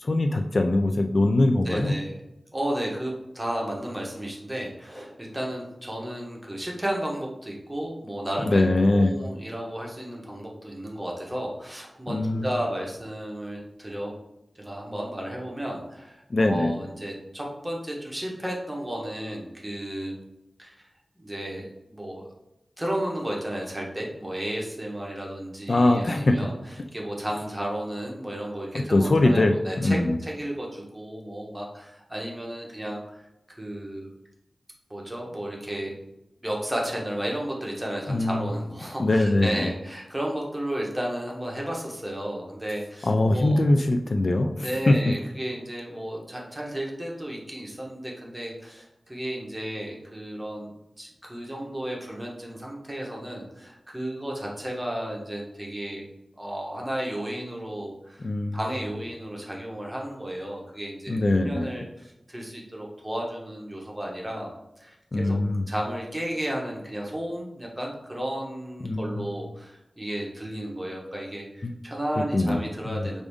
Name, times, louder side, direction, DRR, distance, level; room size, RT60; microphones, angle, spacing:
voice 1, 0.0-1.9 8.4-9.1 12.1-12.5 16.3-16.7 25.7-26.3 28.7-30.2 38.1-38.5 39.0-39.7 43.0-45.1 58.2-58.6 61.1-61.7 65.1-65.7 68.8-69.3 71.6-71.7 72.3-72.6 72.9-73.0, left 2 dB, 55° left, 5 dB, 0.3 m, -22 dB
voice 2, 1.6-2.1 2.5-8.6 8.9-14.1 14.5-20.2 20.6-20.9 21.2-22.2 22.8-26.5 26.9-33.2 33.5-34.1 34.9-35.9 36.4-43.7 44.6-56.0 56.4-64.5 64.8-65.4 65.7-73.2, right 1 dB, 15° right, -2 dB, 1.1 m, -33 dB
4.8 x 2.6 x 3.5 m, 0.88 s
wide cardioid pair, 70°, 0 cm